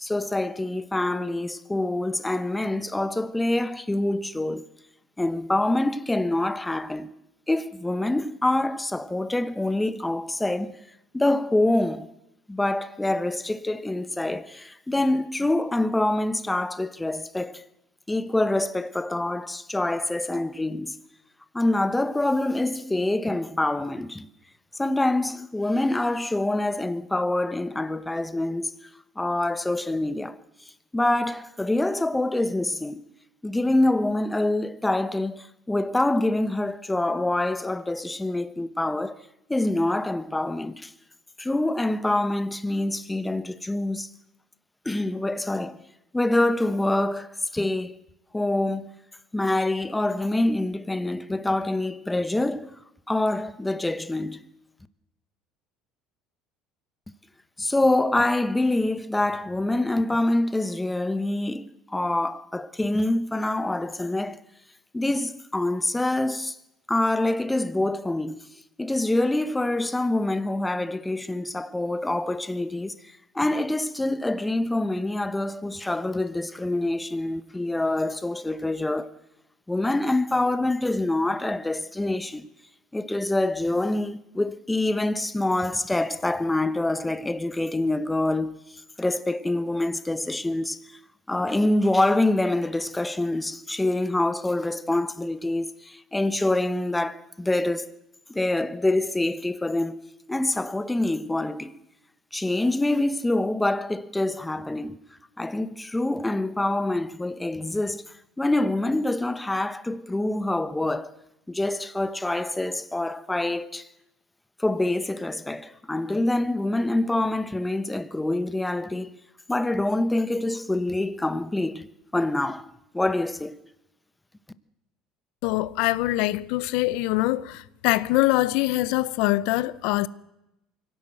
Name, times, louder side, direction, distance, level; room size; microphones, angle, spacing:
voice 1, 0.0-4.7 5.2-7.1 7.5-10.8 11.1-12.1 12.5-17.6 18.1-21.0 21.5-24.3 24.8-28.7 29.2-30.4 30.9-33.0 33.4-39.1 39.5-40.9 41.4-44.1 44.8-45.8 46.1-48.0 48.3-48.9 49.3-52.7 53.1-54.4 57.6-64.4 64.9-66.6 66.9-68.4 68.8-72.9 73.3-79.1 79.7-82.5 82.9-88.6 89.0-90.8 91.3-97.9 98.3-100.0 100.3-101.7 102.3-105.0 105.4-108.0 108.4-111.1 111.5-113.9 114.6-119.2 119.5-121.9 122.1-122.7 122.9-123.6, left 2 dB, 10° left, 1.1 m, -25 dB
voice 2, 125.4-130.1, left 18 dB, 80° left, 0.8 m, -24 dB
24.0 x 16.5 x 7.8 m
cardioid pair, 125°, 0 cm